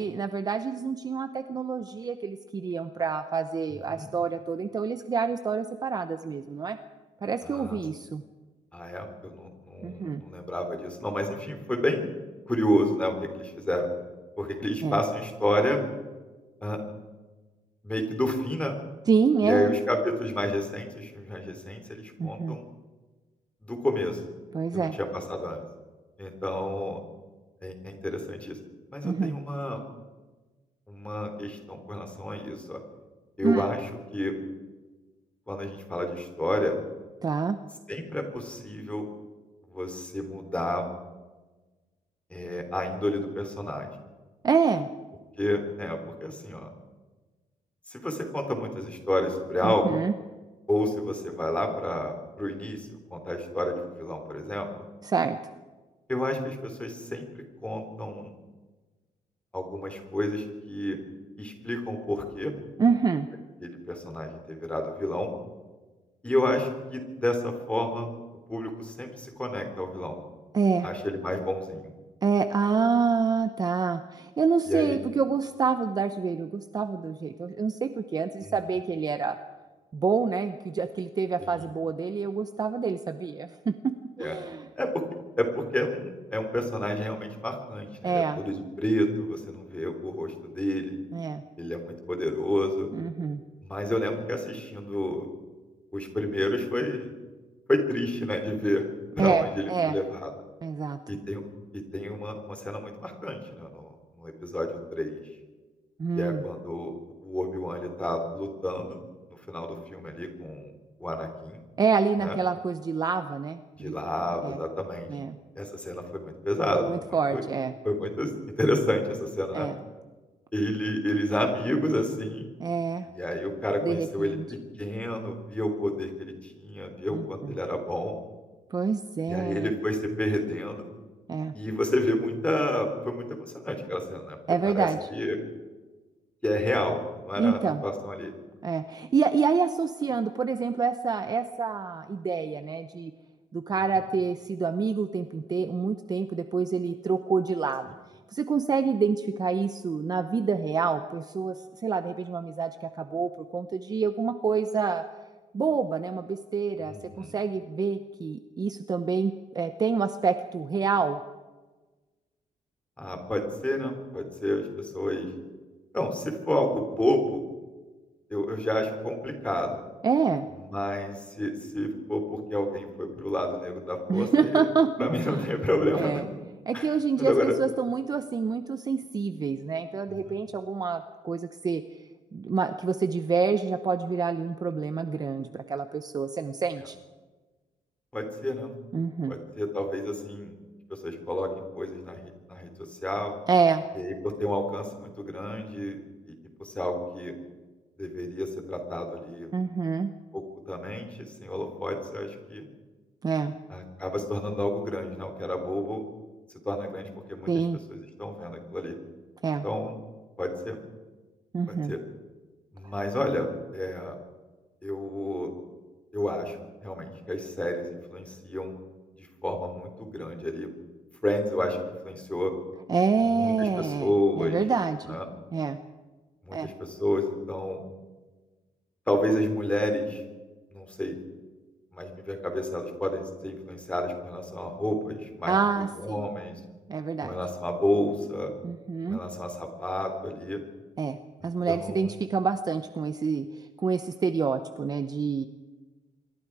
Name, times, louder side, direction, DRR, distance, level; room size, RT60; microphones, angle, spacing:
voice 1, 0.0-6.8 7.2-8.2 9.8-10.2 14.8-15.0 19.1-19.7 22.2-22.6 24.5-25.0 29.0-29.4 33.4-33.7 37.2-37.6 44.4-44.9 49.6-50.1 55.0-55.4 62.8-63.3 70.5-70.9 72.2-79.4 79.9-83.9 84.2-84.7 88.0-88.4 91.1-91.4 92.9-93.4 99.2-100.0 100.6-101.0 106.0-106.4 111.8-114.0 114.4-114.6 115.1-115.4 116.7-117.7 119.5-119.8 122.6-123.1 123.8-124.4 127.1-127.6 128.7-129.7 131.3-131.5 134.5-135.1 137.4-137.8 138.6-143.1 143.5-147.9 148.3-155.0 155.5-161.2 170.0-170.5 174.1-175.5 175.9-176.2 176.7-181.8 182.3-187.0 188.9-189.4 193.5-193.8 199.5-200.1 203.2-203.5 207.5-207.8 209.4-209.7 211.5-211.9 212.8-212.9 222.9-224.1 224.4-225.2 225.5-225.8 226.5-226.7 235.5-236.3 236.9-237.4 238.6-239.2 241.0-241.2 241.4-245.5, right 5 dB, 30° right, 9 dB, 0.8 m, -27 dB
voice 2, 7.4-7.8 8.7-12.1 12.5-13.9 14.4-15.8 16.6-16.8 17.8-18.8 19.4-22.6 23.6-24.2 24.7-25.6 26.2-27.0 27.6-28.6 28.9-29.8 30.9-32.8 33.4-33.8 34.1-34.3 35.5-36.7 37.9-39.0 39.7-40.9 42.3-43.9 45.4-46.7 47.9-50.0 50.7-54.7 56.1-58.3 59.5-61.0 61.4-62.5 63.6-65.3 66.2-68.1 68.5-70.2 70.8-71.8 74.7-75.0 78.4-78.6 81.4-81.7 84.2-84.3 84.8-85.0 85.4-90.9 91.6-92.9 93.6-95.3 95.9-97.1 97.7-98.8 99.2-100.3 101.1-101.4 101.9-105.2 106.1-106.9 107.2-109.0 109.5-110.7 111.0-111.6 112.2-112.4 113.8-115.1 115.6-117.4 117.8-118.3 118.6-119.7 120.5-122.5 123.1-124.4 124.8-128.2 129.3-130.9 131.5-133.4 133.6-134.4 134.6-135.4 136.4-138.3 156.8-157.3 163.0-165.3 165.9-167.4 168.3-169.8 170.6-174.7 175.0-176.2 176.7-176.9 177.2-177.5 180.2-180.4 186.8-186.9 188.1-188.7 189.3-190.5 190.9-191.5 191.8-192.2 192.5-193.3 194.0-196.0 196.3-196.4 196.6-197.3 198.0-199.5 200.3-201.1 201.4-202.6 203.7-206.0 206.7-207.5 207.9-208.9 209.6-209.9 210.4-210.8 211.7-212.0 212.7-213.5 213.7-214.2 214.8-215.5 216.1-216.6 216.8-218.7 219.4-220.7 221.2-222.5 223.3-224.6 225.1-225.3 226.4-227.8 229.1-230.2 230.7-231.2 231.9-235.5 236.0-236.5 237.2-238.5 239.1-240.6 241.4-242.1, left 1 dB, 10° left, 5 dB, 3.7 m, -30 dB
27.0 x 23.5 x 4.9 m, 1.2 s
cardioid pair, 165°, 14 cm